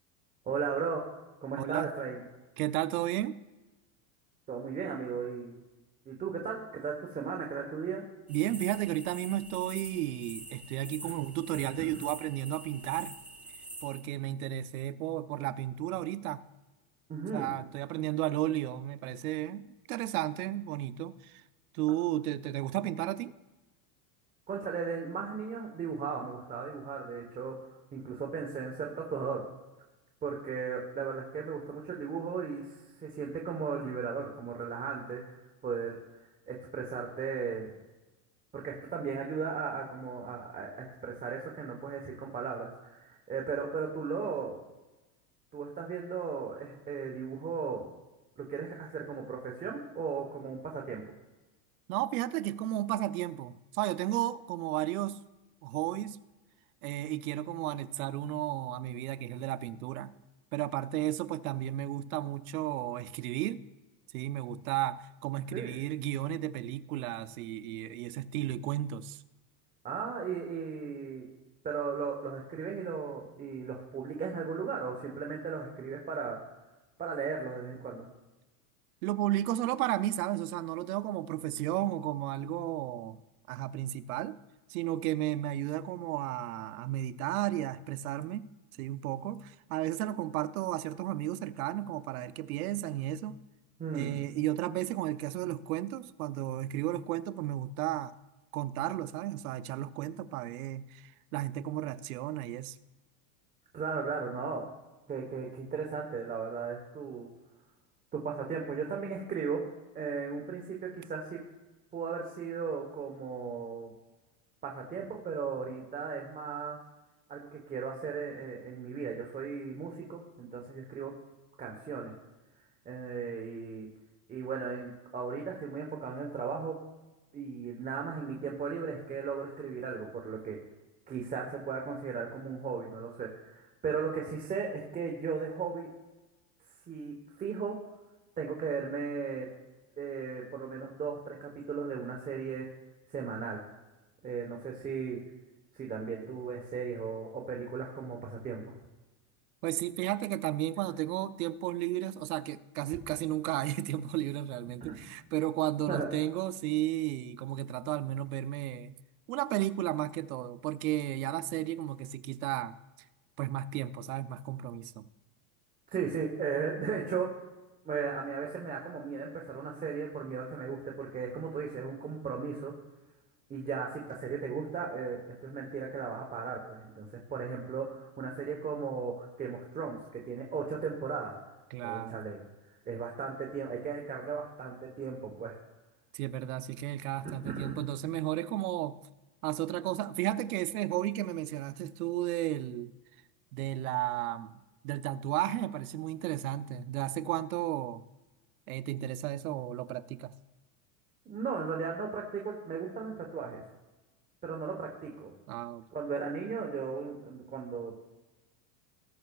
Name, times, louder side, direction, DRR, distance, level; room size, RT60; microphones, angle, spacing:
voice 1, 0.4-1.1 1.4-2.2 4.5-5.6 6.1-8.0 11.0-11.1 11.8-12.0 17.1-17.5 24.5-27.5 27.9-29.4 30.2-35.2 35.6-36.0 36.5-37.8 38.5-44.6 45.5-47.9 48.4-51.0 65.5-65.7 69.8-71.2 71.6-76.4 77.0-78.1 93.8-94.2 103.7-104.6 105.1-107.3 108.1-109.7 109.9-111.4 111.9-113.9 114.6-116.8 117.3-121.1 121.6-122.1 122.8-123.9 124.3-126.8 127.3-130.6 131.1-135.9 136.9-137.7 138.4-139.5 140.0-142.7 143.1-143.6 144.2-145.2 145.7-148.8 154.8-155.1 155.9-156.1 165.9-167.3 167.8-172.7 173.5-181.4 181.8-182.4 182.8-185.6 187.4-187.8 201.3-203.6 204.4-205.3 205.9-208.0, right 5 dB, 20° right, 0 dB, 1.0 m, -36 dB
voice 2, 1.6-1.9 2.6-3.4 8.3-13.1 13.8-16.4 17.3-21.4 21.7-23.3 51.9-55.2 55.6-56.2 56.8-60.1 60.5-63.6 64.1-69.2 79.0-83.2 83.5-84.4 84.7-88.5 88.8-93.4 93.9-98.1 98.5-102.8 149.6-158.9 159.3-162.8 163.4-165.1 181.7-182.2 186.1-189.0 189.4-192.9 193.5-198.0 198.7-200.3 205.5-205.8, right 14 dB, 75° right, 14 dB, 0.6 m, -33 dB
sound 1, 8.3-14.0, right 2 dB, 5° right, 0.7 m, -46 dB
18.5 x 6.4 x 2.3 m, 1.1 s
supercardioid pair, 145°, 44 cm